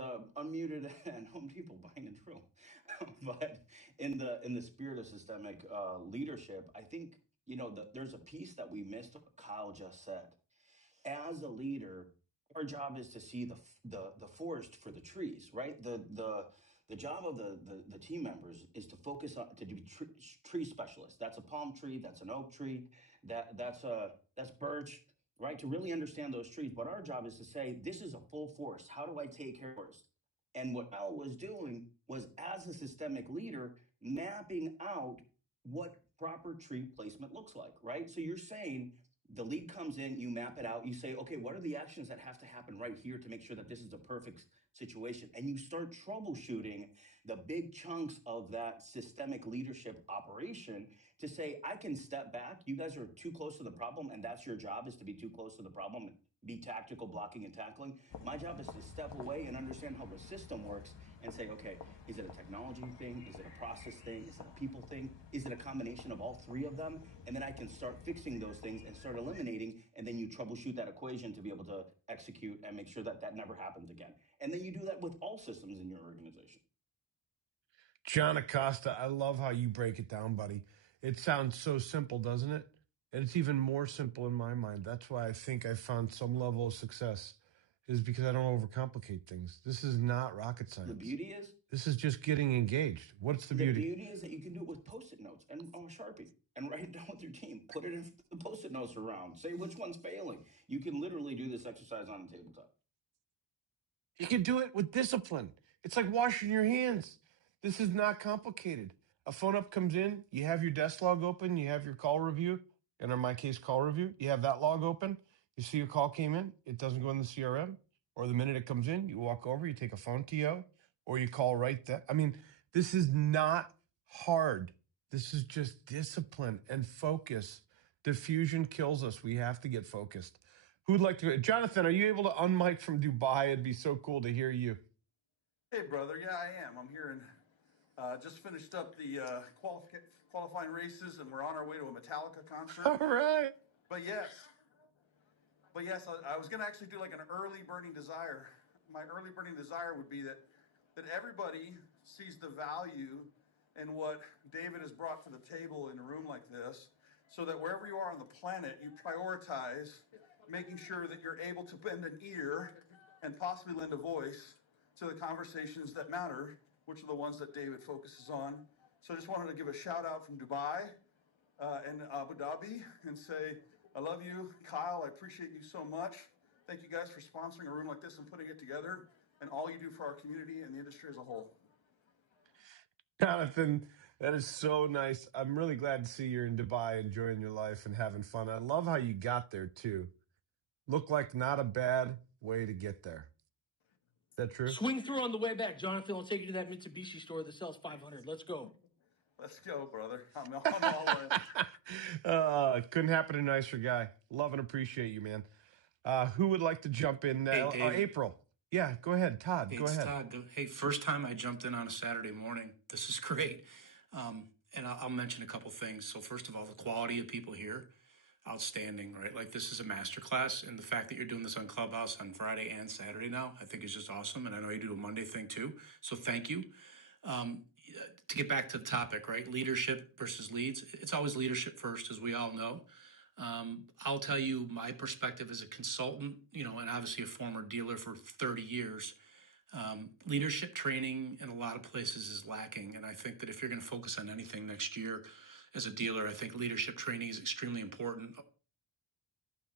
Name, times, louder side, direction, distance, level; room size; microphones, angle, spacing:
voice 1, 0.0-7.1 7.5-10.3 10.6-12.1 12.5-24.1 24.4-25.0 25.4-30.0 30.5-31.8 32.1-33.7 34.0-35.2 35.6-35.9 36.2-38.9 39.3-56.1 56.4-74.1 74.4-76.6 90.8-91.5 93.5-96.3 96.5-102.7, right 2 dB, 15° right, 1.6 m, -43 dB
Amsterdam Kastanjeplein (square), 58.1-69.4, left 6 dB, 70° left, 1.2 m, -52 dB
voice 2, 78.0-80.6 81.0-82.6 83.1-87.3 87.9-91.0 91.7-93.8 104.2-105.5 105.8-107.2 107.6-108.9 109.3-112.6 113.0-115.2 115.6-117.8 118.2-120.6 121.1-122.4 122.7-123.7 124.1-124.7 125.1-127.6 128.0-130.3 130.9-134.8 142.7-143.5 182.6-182.8 183.2-183.8 184.2-190.0 190.9-193.2 194.4-194.8 200.6-205.4 206.0-208.3 208.7-210.1, right 11 dB, 75° right, 0.5 m, -33 dB
voice 3, 135.7-137.4 138.0-140.0 140.3-142.9 143.9-144.9 145.7-150.6 151.0-153.3 153.8-164.5 165.0-166.5 166.9-170.9 171.6-173.6 173.9-176.3 176.7-181.5 197.9-198.0 199.4-201.3, left 6 dB, 90° left, 1.3 m, -42 dB
voice 4, 194.7-198.7, left 1 dB, 10° left, 0.8 m, -38 dB
voice 5, 207.5-208.1 209.7-214.4 214.7-217.8 218.1-248.4, right 5 dB, 45° right, 1.2 m, -38 dB
11.5 x 5.6 x 4.3 m
wide cardioid pair, 90°, 45 cm